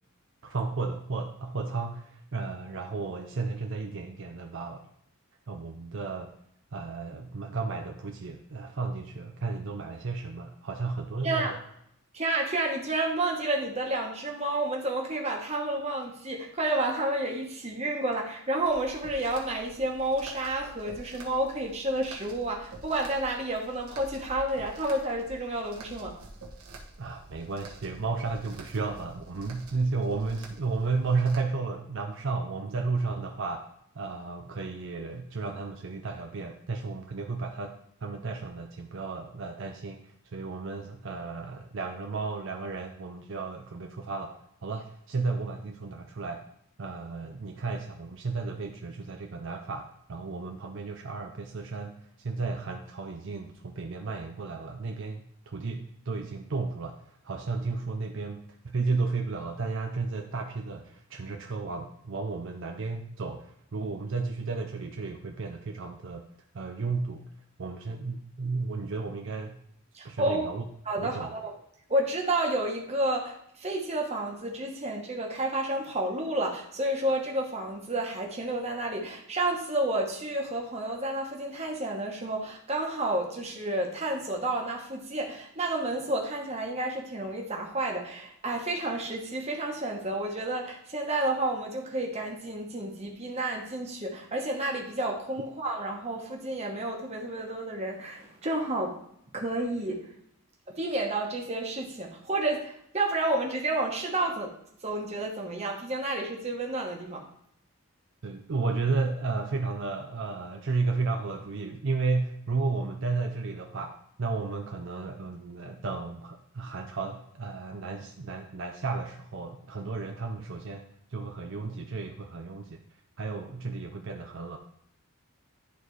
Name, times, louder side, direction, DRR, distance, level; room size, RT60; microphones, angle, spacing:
voice 1, 0.4-4.9 5.5-6.3 6.7-11.6 27.0-33.6 33.9-37.7 38.0-44.3 44.6-46.4 46.8-66.2 66.5-67.3 67.6-69.6 70.0-70.6 71.0-71.3 108.2-120.8 121.1-122.8 123.2-124.6, right 4 dB, 55° right, 3 dB, 0.5 m, -33 dB
voice 2, 11.2-11.5 12.1-26.2 69.9-70.5 70.9-71.5 71.9-99.0 99.3-100.1 100.7-104.5 104.8-107.3, right 1 dB, 30° right, 1 dB, 1.0 m, -30 dB
sound 1, 18.6-31.4, right 3 dB, 75° right, 1.2 m, -48 dB
11.0 x 4.0 x 3.1 m, 0.71 s
head